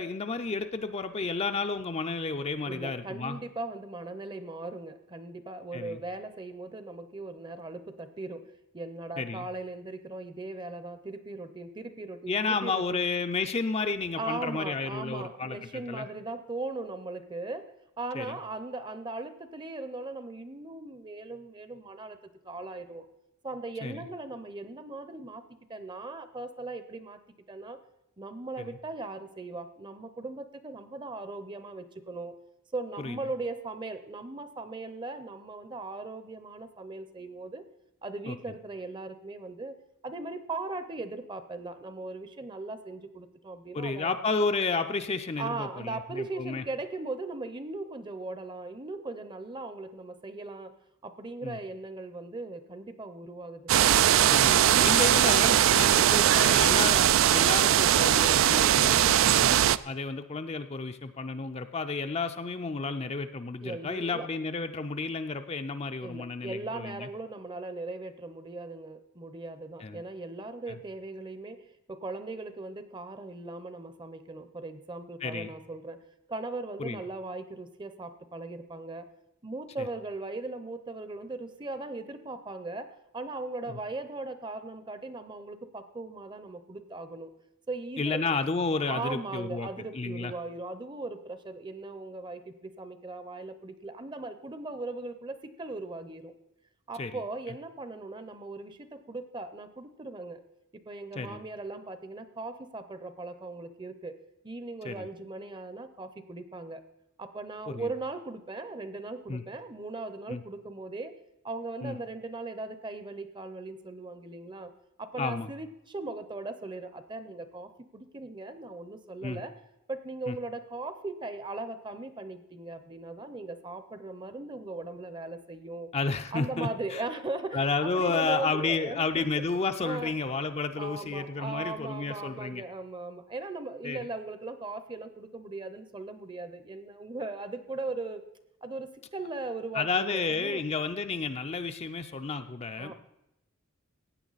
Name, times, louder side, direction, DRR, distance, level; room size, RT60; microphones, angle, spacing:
voice 1, 0.0-3.4 5.7-6.0 9.2-9.5 12.3-15.6 15.9-16.1 18.1-18.3 23.8-24.0 28.6-28.8 33.0-33.2 38.3-38.4 43.7-46.6 51.4-51.6 54.3-67.1 69.8-70.0 75.2-75.5 76.8-77.0 79.8-79.9 88.0-89.7 89.9-90.3 97.0-97.1 101.1-101.4 104.8-105.1 107.7-107.9 109.3-109.4 110.3-110.4 111.8-112.0 115.2-115.5 119.2-119.4 120.3-120.4 125.9-127.0 127.5-132.6 133.8-134.0 139.7-142.9, left 4 dB, 30° left, 8 dB, 0.5 m, -31 dB
voice 2, 2.6-8.5 8.7-13.0 14.2-17.7 18.0-22.2 22.4-23.1 23.4-25.4 25.7-27.2 27.5-27.8 28.2-32.4 32.7-37.6 38.0-39.8 40.0-44.2 45.4-50.7 51.0-53.9 63.6-64.3 66.0-71.6 71.9-76.0 76.3-79.0 79.4-87.3 87.7-88.4 88.8-96.3 96.9-100.4 100.9-104.1 104.4-106.8 107.2-111.1 111.4-114.7 115.0-119.5 119.9-125.9 126.3-129.3 129.8-130.1 130.8-138.2 138.6-140.6 142.8-142.9, right 2 dB, 25° right, 11 dB, 0.7 m, -38 dB
sound 1, 53.7-59.8, right 11 dB, 70° right, 0.3 m, -21 dB
16.0 x 9.1 x 4.0 m, 0.89 s
head